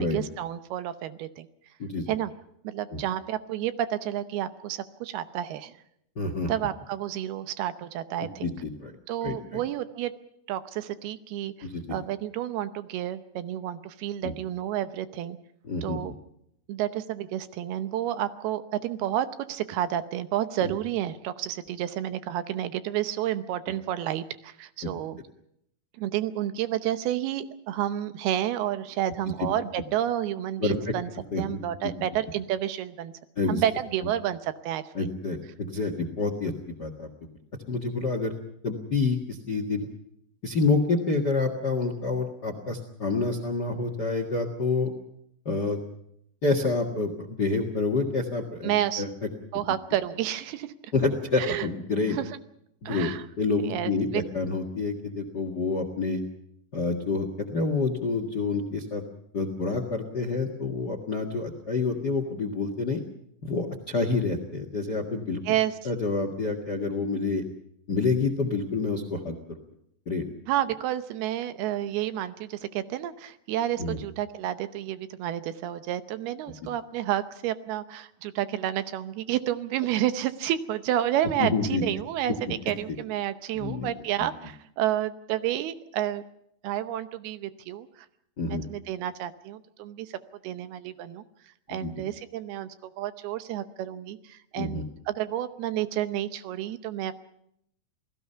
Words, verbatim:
Biggest right. Downfall of everything, जी, है जी। ना? मतलब हुँ, जहाँ पे आपको ये पता चला कि आपको सब कुछ आता है, हुँ, हुँ। तब आपका वो ज़ीरो स्टार्ट हो जाता है, आई जी, थिंक। जी, राइट, तो राइट, राइट। वही होती है टॉक्सिसिटी कि जी, जी, जी। When you don't want to give, when you want to feel hmm, that you know everything, हुँ, तो हुँ, हुँ, that is the biggest thing. And वो आपको आई थिंक बहुत कुछ सिखा जाते हैं, बहुत हुँ, ज़रूरी है टॉक्सिसिटी। जैसे मैंने कहा कि negative is so important for light. So hmm. I think उनके वजह से ही हम हैं, और शायद जी, हम जी, और जी। बेटर ह्यूमन बीइंग्स बन परफेक्ट सकते हैं, हम बेटर बेटर एग्ज़ैक्टली, इंडिविजुअल बन सकते हैं, हम बेटर एग्ज़ैक्टली, गिवर बन सकते हैं, आई फील। एग्ज़ैक्ट एग्ज़ैक्टली बहुत ही अच्छी बात आपने बोली। अच्छा मुझे बोलो अगर कभी किसी दिन, किसी मौके पे अगर आपका, उनका और आपका आमना-सामना हो जाएगा तो अ, कैसा आप ब बिहेव करोगे? कैसा आप अ मैं अ, एक्ट उसको हक करूंगी। अच्छा, ग्रेट, ग्रेट। ये लोगों की यस। यही पहचान होती है कि देखो वो अपने अ, जो कहते हैं ना वो जो जो उनके साथ ब बुरा करते हैं तो वो अपना जो अच्छाई होती है वो कभी भूलते नहीं, वो अच्छा ही रहते हैं। जैसे आपने बिल्कुल यस। अच्छा जवाब दिया कि अगर वो मिले मिलेगी तो बिल्कुल मैं उसको हग करूँगा। ग्रेट। हाँ, बिकॉज़ मैं अ, यही मानती हूँ, जैसे कहते हैं ना कि यार इसको हुँ, जूठा खिला दे तो ये भी तुम्हारे जैसा हो जाए। तो मैं ना जी, उसको जी। अपने हग से अपना जूठा खिलाना चाहूँगी कि तुम भी मेरे जैसी हो जाओ। चाहे मैं अच्छी जी, नहीं हूँ, मैं ऐसे जी, नहीं कह रही हूँ जी, कि मैं अच्छी हूँ, जी, बट या जी, जी। अ, the way a, I want to be with you, हुँ, मैं हुँ, हुँ। तुम्हें देना चाहती हूँ, तो तुम भी सबको देने वाली बनो। जी, एंड जी। इसीलिए मैं उसको बहुत ज़ोर से हग करूँगी। हुँ, हुँ। एंड अगर वो अपना नेचर नहीं छोड़ी, तो मैं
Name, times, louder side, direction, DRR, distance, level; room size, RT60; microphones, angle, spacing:
voice 1, 0.0-1.5 2.1-2.3 2.6-5.7 6.5-8.5 9.1-10.1 10.5-15.4 15.8-16.1 16.7-25.2 26.0-31.1 31.4-33.1 33.5-35.1 48.6-49.0 49.5-50.7 51.4-51.7 52.1-52.2 52.9-53.2 53.6-54.2 65.5-65.9 70.5-86.2 86.6-88.1 88.4-90.1 90.4-91.2 91.7-97.1, right 12 dB, 80° right, 12 dB, 2.8 m, -30 dB
voice 2, 1.8-2.1 2.9-3.0 6.1-6.5 8.2-8.9 9.2-9.6 11.6-12.0 14.2-14.3 15.6-16.0 20.6-20.7 24.8-24.9 29.4-29.5 30.6-30.9 31.3-31.9 33.4-33.6 34.9-37.1 37.7-38.3 38.6-39.9 40.4-44.9 45.4-45.8 46.4-48.7 49.0-49.1 50.9-52.2 52.8-53.1 53.4-56.2 56.7-59.0 59.3-63.0 63.4-65.4 65.8-67.4 67.9-69.4 70.0-70.2 73.8-74.0 81.4-81.8 83.5-83.9 84.2-84.3 88.4-88.6 91.7-92.0 94.5-94.8, left 3 dB, 50° left, 8 dB, 1.3 m, -28 dB
28.5 x 18.0 x 5.7 m, 0.75 s
omnidirectional pair, 4.6 m